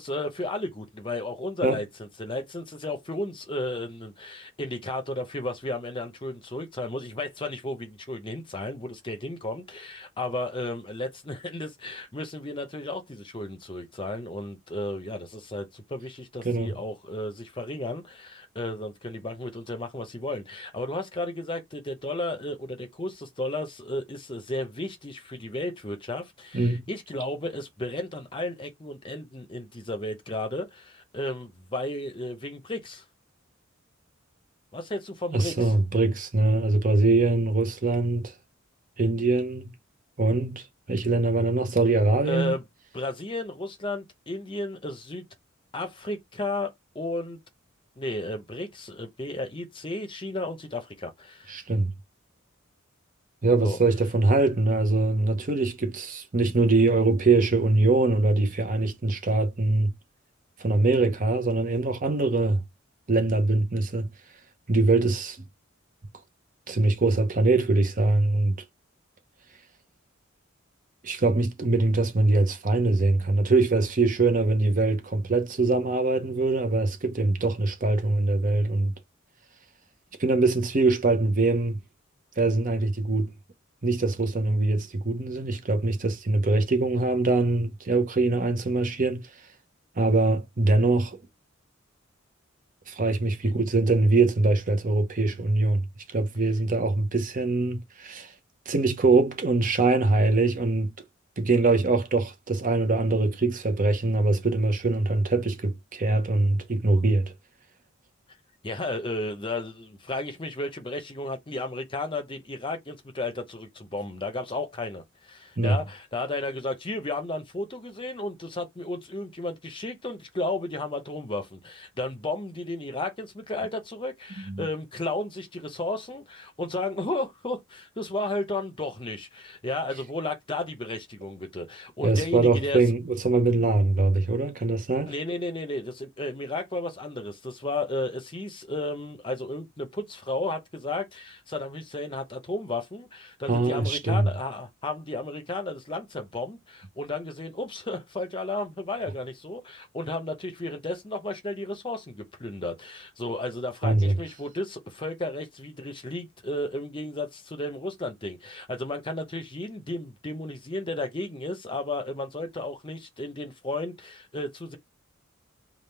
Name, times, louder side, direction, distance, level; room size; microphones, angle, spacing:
voice 1, 0.0-33.0 34.7-35.7 42.3-42.6 42.9-45.2 45.7-47.4 48.0-51.6 53.6-53.8 108.6-132.8 135.1-164.8, left 2 dB, 25° left, 0.7 m, -33 dB
voice 2, 16.4-16.8 26.5-26.9 35.3-38.3 39.0-39.7 40.2-42.6 51.5-51.9 53.4-59.9 60.6-62.6 63.1-64.1 64.7-65.4 66.7-68.5 71.0-78.9 80.2-81.8 82.4-83.3 83.8-89.3 90.0-91.2 92.9-95.9 96.1-98.3 98.7-100.9 101.4-107.3 115.6-115.8 124.5-124.7 132.0-135.1 143.5-144.3 153.8-154.1, right 3 dB, 40° right, 0.8 m, -23 dB
3.5 x 2.4 x 4.4 m
head